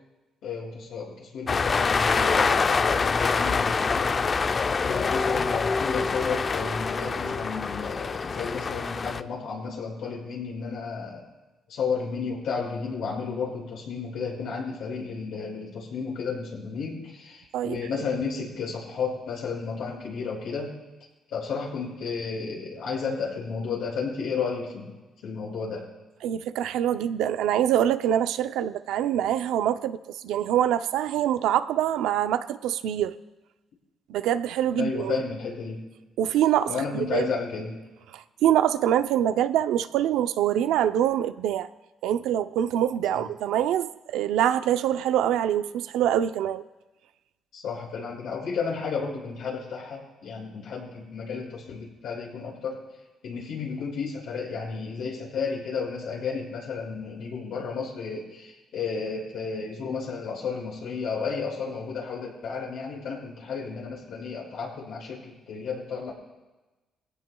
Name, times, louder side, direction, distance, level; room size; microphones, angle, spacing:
voice 1, 0.4-4.2 4.8-11.2 11.7-20.7 21.3-24.9 25.2-25.9 34.7-35.8 36.7-37.8 43.1-43.2 47.5-52.8 53.2-66.1, left 5 dB, 80° left, 6.0 m, -32 dB
sound 1, 1.5-9.2, left 4 dB, 40° left, 0.5 m, -25 dB
voice 2, 26.2-33.1 34.1-35.2 36.2-37.3 38.1-41.7 42.0-46.6, right 10 dB, 90° right, 0.5 m, -25 dB
21.0 x 16.5 x 2.3 m
cardioid pair, 90°, 0 cm